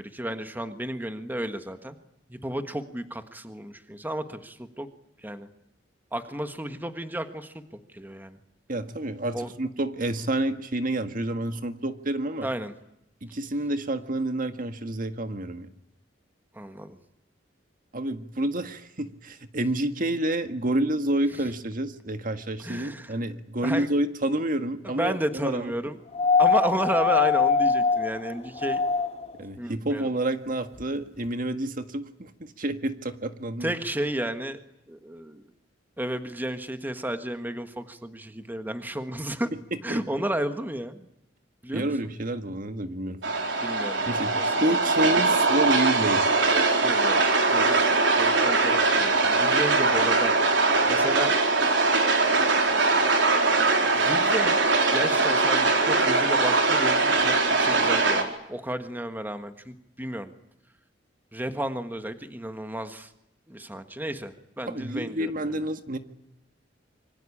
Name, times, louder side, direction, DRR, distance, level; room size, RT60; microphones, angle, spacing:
voice 1, 0.0-1.9 2.3-4.9 5.2-5.5 6.1-7.5 7.9-8.4 9.3-9.5 12.4-12.7 16.5-17.0 22.6-23.2 23.6-23.9 24.9-26.0 26.4-28.8 29.6-30.1 33.6-34.6 34.9-35.4 36.0-39.5 39.8-41.1 41.6-41.9 43.6-44.5 46.8-47.2 47.5-47.9 48.2-50.3 50.9-51.3 53.9-54.6 54.9-60.3 61.3-63.1 63.5-65.6, right 1 dB, 10° right, 8 dB, 1.5 m, -32 dB
voice 2, 8.7-12.5 13.2-15.7 17.9-25.2 25.4-25.7 29.4-33.7 39.9-40.0 41.7-43.2 43.5-43.8 44.1-44.3 44.6-46.3 64.7-66.0, right 1 dB, 50° right, 8 dB, 1.7 m, -29 dB
sound 1, 26.1-29.4 30.8-30.9, left 5 dB, 35° left, 1.8 m, -23 dB
sound 2, 43.2-58.2, right 3 dB, 75° right, 4.4 m, -22 dB
26.5 x 24.5 x 8.6 m, 0.82 s
head